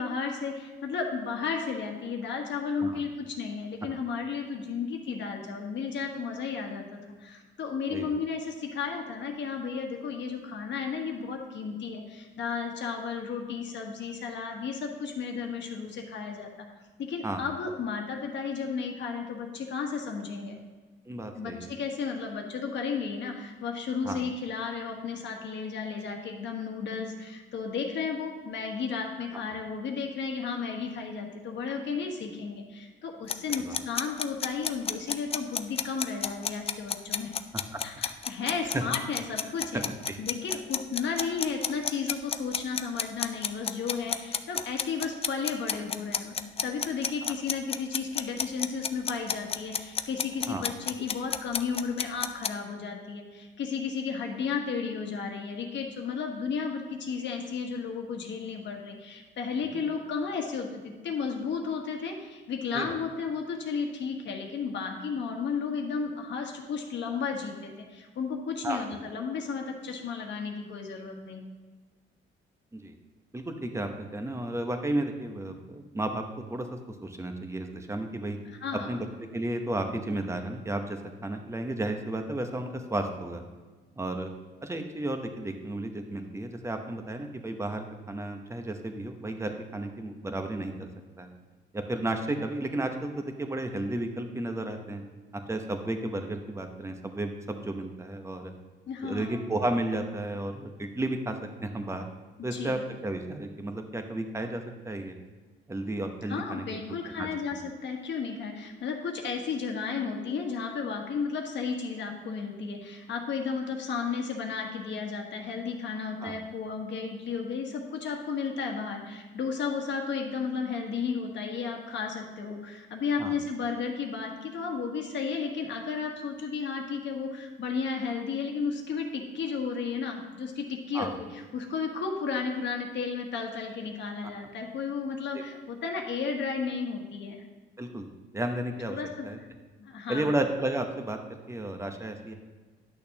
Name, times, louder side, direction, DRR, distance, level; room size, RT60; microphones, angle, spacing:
voice 1, 0.0-16.5 17.0-20.6 21.4-37.3 37.8-39.8 40.2-46.4 46.6-71.4 78.4-79.0 98.9-99.4 102.4-102.7 106.2-137.4 138.9-139.3 139.8-140.3, left 5 dB, 65° left, 2 dB, 1.3 m, -33 dB
voice 2, 21.1-21.7 24.0-24.2 33.6-33.8 37.7-37.8 38.4-38.5 38.7-38.8 39.7-39.8 40.1-40.2 47.2-47.3 50.5-50.6 59.7-59.8 62.7-62.9 68.6-68.8 72.7-72.9 73.3-76.2 76.5-78.4 78.9-79.1 79.3-83.4 84.0-84.3 84.6-90.9 91.2-91.3 91.7-95.0 95.3-98.5 99.0-101.4 101.6-102.1 102.4-105.1 105.7-106.6 107.2-107.3 116.2-116.3 123.2-123.3 130.9-131.2 135.3-135.4 137.8-138.1 138.3-139.4 140.1-141.2 141.5-142.3, right 1 dB, 15° right, 5 dB, 0.9 m, -33 dB
sound 1, 33.3-52.5, left 7 dB, 30° left, 0.4 m, -30 dB
10.5 x 6.4 x 2.9 m, 1.3 s
cardioid pair, 90°, 20 cm